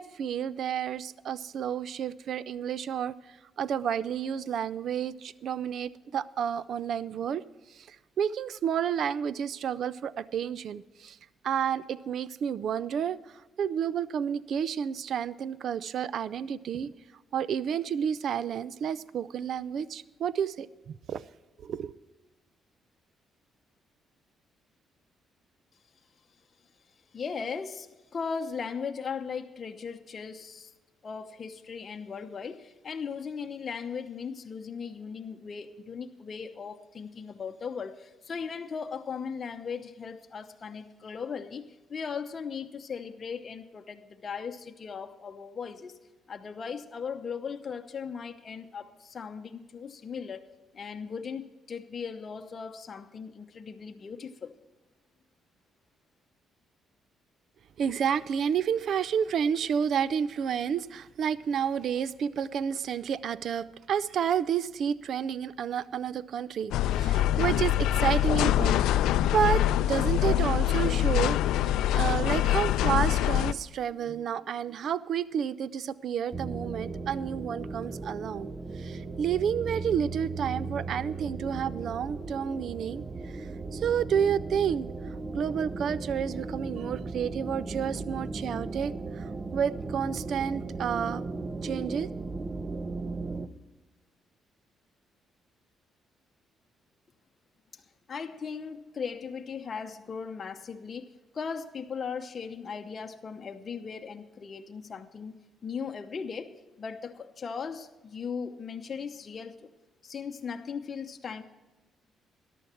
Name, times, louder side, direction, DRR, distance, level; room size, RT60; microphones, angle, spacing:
voice 1, 0.0-3.1 3.6-7.4 7.7-11.2 11.4-13.2 13.6-16.9 17.3-21.2 21.6-21.9 57.8-71.4 71.7-78.5 78.8-83.0 83.3-91.3 91.6-92.1, right 8 dB, 65° right, 19 dB, 0.5 m, -30 dB
voice 2, 27.1-30.7 31.0-46.0 46.3-50.5 50.7-54.5 97.7-97.8 98.1-101.1 101.3-105.4 105.6-106.5 106.8-109.6 110.0-111.4, left 6 dB, 45° left, 5 dB, 0.8 m, -38 dB
sound 1, 66.7-73.5, left 12 dB, 85° left, 0.4 m, -24 dB
sound 2, 76.3-93.5, right 3 dB, 30° right, 0.8 m, -37 dB
14.0 x 11.0 x 4.4 m, 1.2 s
supercardioid pair, 70°, 0 cm